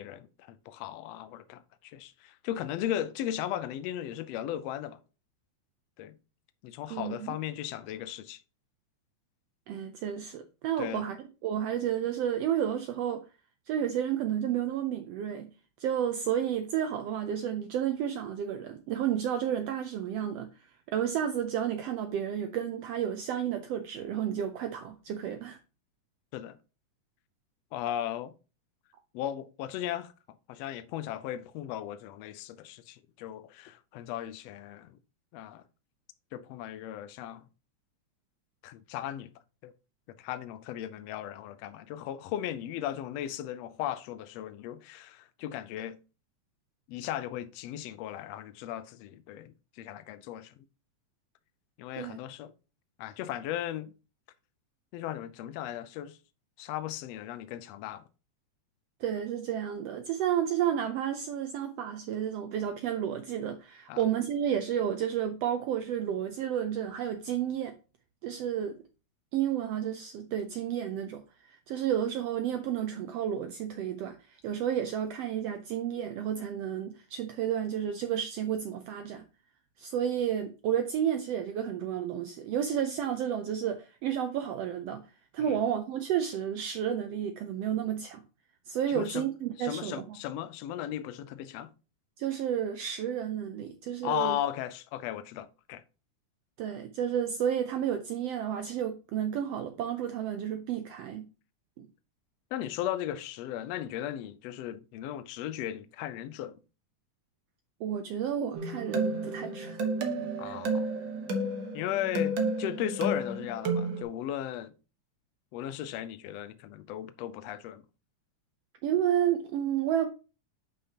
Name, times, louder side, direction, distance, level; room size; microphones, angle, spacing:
voice 1, 0.0-5.0 6.0-6.2 6.6-8.4 10.8-11.1 26.3-26.6 27.7-28.3 29.1-30.1 30.5-35.0 35.3-35.6 36.3-37.4 38.6-39.3 39.6-39.7 40.2-46.0 46.9-50.5 51.8-52.5 53.0-53.9 54.9-56.2 56.6-58.1 63.9-64.0 85.4-85.6 88.9-89.3 89.6-91.7 94.0-95.8 102.5-106.6 110.4-110.9 111.7-114.7 115.5-117.8, left 12 dB, 75° left, 1.6 m, -36 dB
voice 2, 6.9-7.4 9.7-11.2 11.4-13.2 13.7-15.5 15.8-25.6 52.0-52.2 59.0-67.8 68.2-68.8 69.3-79.2 79.8-85.1 85.3-88.2 88.7-90.2 92.2-94.4 96.6-101.3 101.8-101.9 107.8-109.9 110.4-110.6 118.8-120.1, right 9 dB, 75° right, 1.5 m, -31 dB
sound 1, 108.5-114.0, right 2 dB, 50° right, 1.5 m, -31 dB
9.8 x 5.7 x 2.9 m
omnidirectional pair, 3.4 m